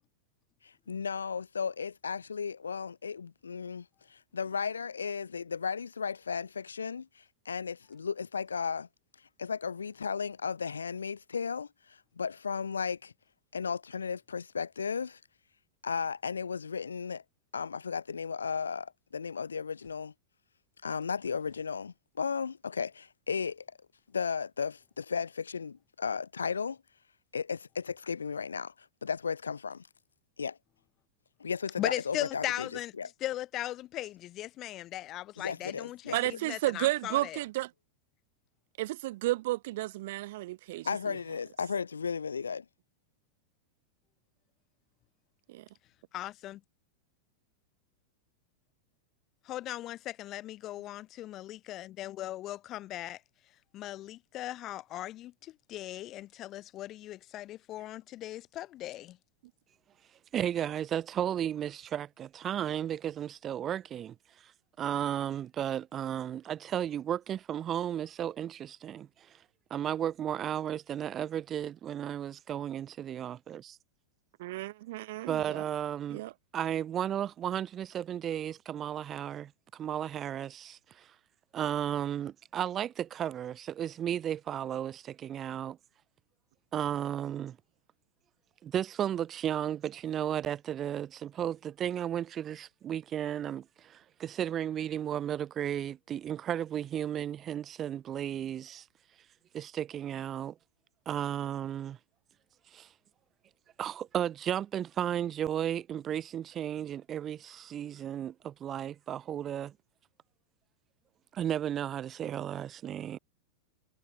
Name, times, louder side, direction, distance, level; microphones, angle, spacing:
voice 1, 0.9-3.8 4.3-7.0 7.5-8.9 9.4-11.7 12.2-13.1 13.5-15.2 15.8-17.2 17.5-20.1 20.8-23.6 24.1-26.8 27.3-28.7 29.0-29.8 30.4-30.5 31.4-32.7 33.0-33.1 35.4-36.2 40.8-42.6, left 6 dB, 75° left, 0.6 m, -34 dB
voice 2, 31.8-32.9 33.2-37.4 46.1-46.6 49.4-53.2 53.7-59.2, left 14 dB, 35° left, 3.0 m, -38 dB
voice 3, 36.1-37.7 38.8-41.2 45.5-45.6 74.4-75.6 76.1-76.3, right 18 dB, 55° right, 1.7 m, -32 dB
voice 4, 60.3-64.5 64.8-69.4 69.7-73.8 75.3-76.2 76.5-81.1 81.5-85.8 86.7-87.6 88.6-98.9 99.5-100.6 101.1-102.0 102.7-102.9 103.8-109.7 111.3-113.2, right 10 dB, 25° right, 1.1 m, -34 dB
figure-of-eight pair, 90°, 0 cm